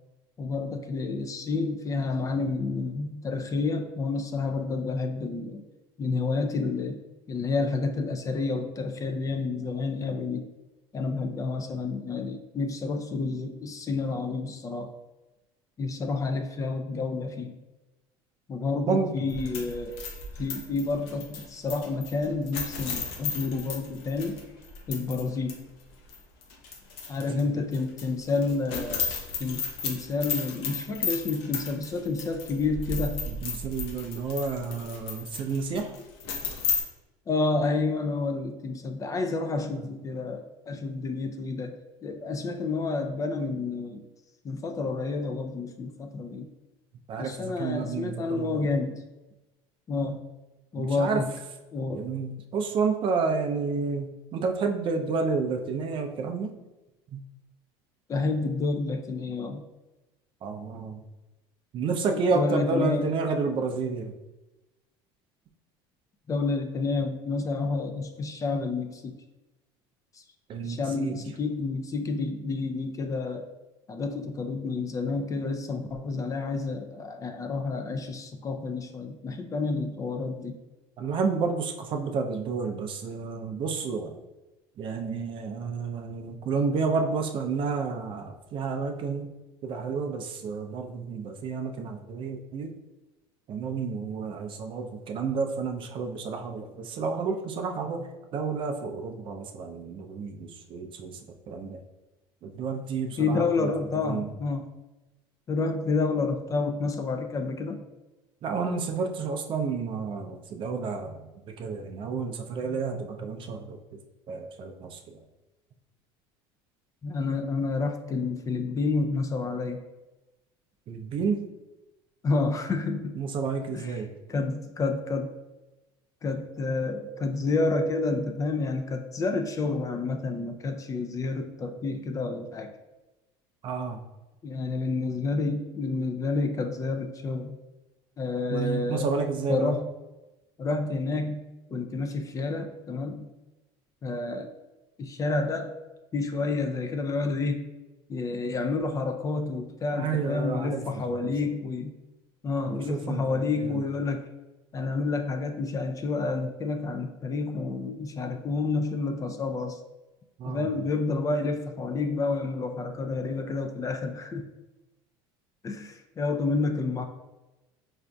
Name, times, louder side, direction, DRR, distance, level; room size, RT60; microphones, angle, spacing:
voice 1, 0.4-5.6 6.0-7.0 7.3-10.5 10.9-14.9 15.8-17.5 18.5-20.0 20.4-24.4 24.9-25.6 27.1-29.1 29.4-33.2 37.3-41.8 42.0-44.1 44.4-46.5 47.2-49.0 49.9-50.2 50.7-51.3 51.7-52.0 58.1-59.6 62.3-63.1 66.3-69.2 70.1-70.2 70.6-73.5 73.9-80.6 103.2-104.7 105.5-107.8 117.0-119.8 122.2-123.1 123.7-124.0 124.3-125.3 126.2-132.7 134.4-137.6 138.2-139.1 139.5-139.9 140.6-143.3 144.0-144.5 145.0-145.7 146.1-147.7 148.1-152.0 152.4-154.3 154.7-159.8 160.5-164.5 165.6-167.1, left 3 dB, 25° left, 5 dB, 0.4 m, -29 dB
sound 1, 19.3-25.2 25.5-25.6 26.1-27.4 27.7-36.8, left 5 dB, 80° left, 0.7 m, -34 dB
voice 2, 33.3-35.9 39.8-39.9 47.1-48.7 50.8-51.2 51.9-56.5 57.1-57.2 60.4-61.0 61.7-64.1 70.5-71.2 81.0-84.2 84.8-89.3 89.6-92.7 93.5-101.8 102.4-103.7 104.0-104.3 108.4-114.0 114.3-115.2 120.9-121.5 123.2-124.1 133.6-134.0 138.5-139.7 149.9-150.8 152.6-153.8 160.4-160.7, right 4 dB, 40° right, 5 dB, 0.4 m, -30 dB
4.7 x 2.5 x 2.2 m, 1.1 s
supercardioid pair, 105°, 13 cm